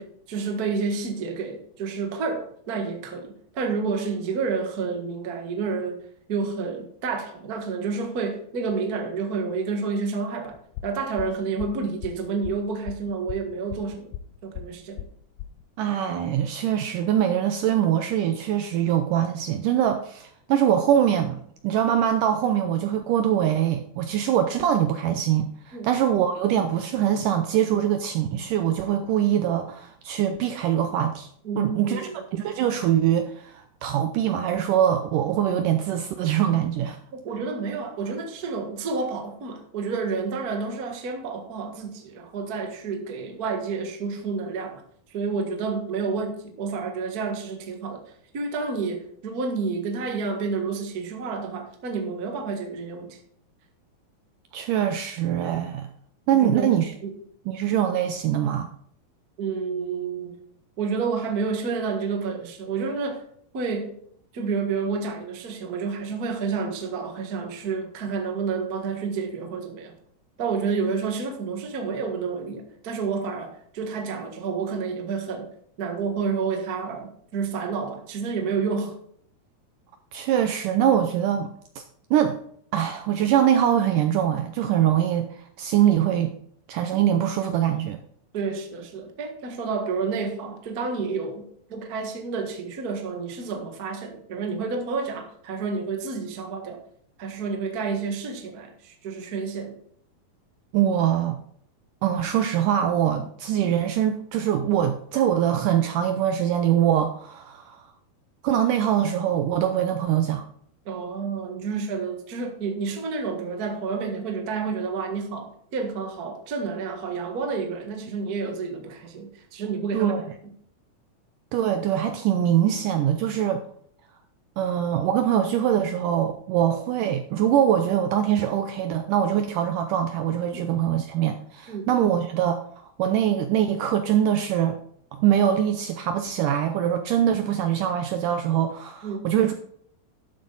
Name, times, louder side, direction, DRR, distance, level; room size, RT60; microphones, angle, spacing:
voice 1, 0.0-6.0 6.3-10.6 10.8-14.1 14.4-15.1 25.7-25.9 31.4-32.2 37.1-44.8 45.1-48.0 48.3-53.2 56.3-57.1 59.4-60.4 60.8-63.2 63.5-64.0 64.3-69.9 70.4-75.5 75.8-79.0 88.3-96.8 97.2-99.8 110.8-120.5 130.5-130.7 131.7-131.9 139.0-139.3, right 4 dB, 55° right, 4 dB, 1.0 m, -29 dB
sound 1, 10.5-15.6, left 11 dB, 80° left, 2.3 m, -37 dB
voice 2, 15.8-31.3 31.6-37.0 54.5-55.9 56.3-56.9 57.5-58.7 80.1-81.5 81.8-81.9 82.1-82.4 82.7-85.3 85.6-86.3 86.7-88.0 100.7-101.4 102.0-107.8 108.4-110.4 119.9-120.2 121.5-123.6 124.6-132.6 133.0-134.8 135.1-139.5, right 10 dB, 80° right, 8 dB, 1.9 m, -23 dB
12.5 x 7.7 x 3.9 m, 0.64 s
omnidirectional pair, 4.3 m